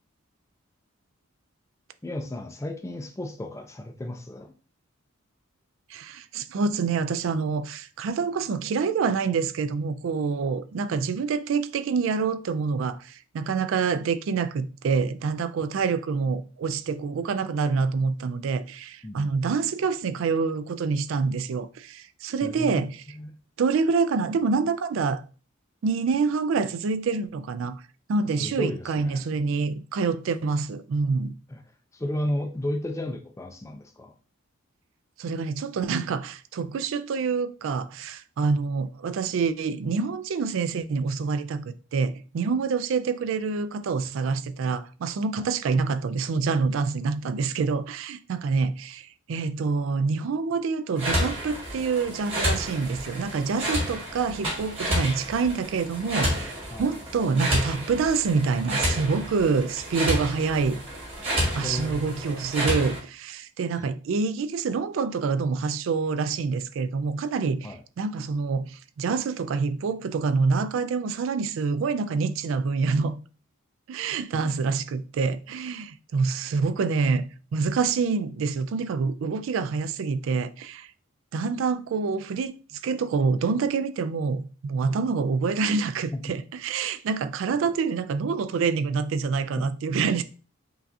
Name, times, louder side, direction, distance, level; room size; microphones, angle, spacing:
voice 1, 2.0-4.5 19.0-19.3 22.4-22.9 23.1-23.4 28.4-29.3 31.5-31.6 31.9-34.1 45.4-45.5 56.7-56.9 61.6-62.4 63.8-63.9 67.6-67.8 74.3-74.6 86.1-86.2 89.5-89.6, left 1 dB, 15° left, 0.3 m, -33 dB
voice 2, 5.9-22.9 23.6-25.2 25.8-27.8 28.1-31.3 35.2-60.8 61.5-73.2 73.9-77.2 77.5-80.9 81.3-90.2, right 4 dB, 65° right, 0.3 m, -26 dB
sound 1, 51.0-63.0, equal, 25° right, 1.3 m, -30 dB
5.6 x 2.4 x 2.6 m
head